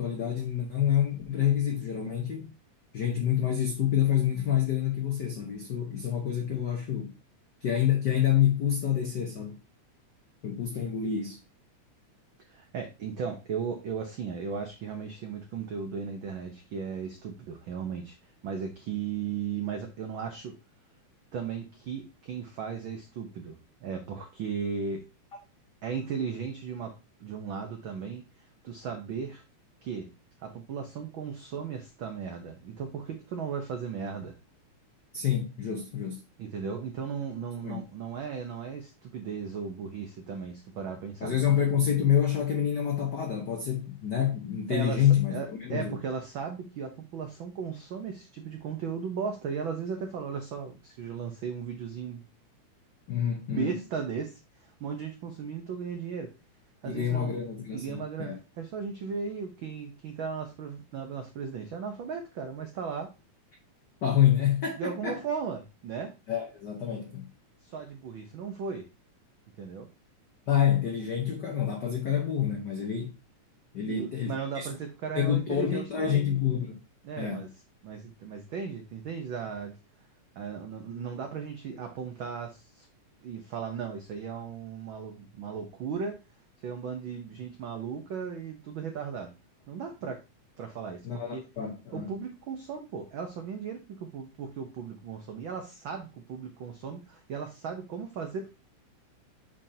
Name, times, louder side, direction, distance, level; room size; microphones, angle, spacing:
voice 1, 0.0-2.5 2.9-7.1 7.6-9.6 10.4-11.4 35.1-36.2 37.6-37.8 41.2-45.9 53.1-53.8 56.8-58.4 64.0-65.2 66.3-67.3 70.5-73.2 73.7-74.7 75.1-76.8 77.2-77.4 91.0-92.1, left 9 dB, 85° left, 0.9 m, -27 dB
voice 2, 12.5-18.1 18.4-20.5 21.3-25.0 25.8-26.9 27.2-28.2 28.6-29.4 29.8-30.1 30.4-34.4 36.4-41.3 44.7-52.3 53.5-56.3 56.8-57.3 57.7-63.1 64.8-66.1 67.6-68.8 69.6-69.9 73.8-76.3 77.0-77.5 77.8-79.8 80.4-82.9 83.2-86.2 86.6-89.3 89.7-90.2 90.6-91.4 91.9-98.5, right 6 dB, 85° right, 1.1 m, -36 dB
7.1 x 5.4 x 2.7 m
omnidirectional pair, 3.4 m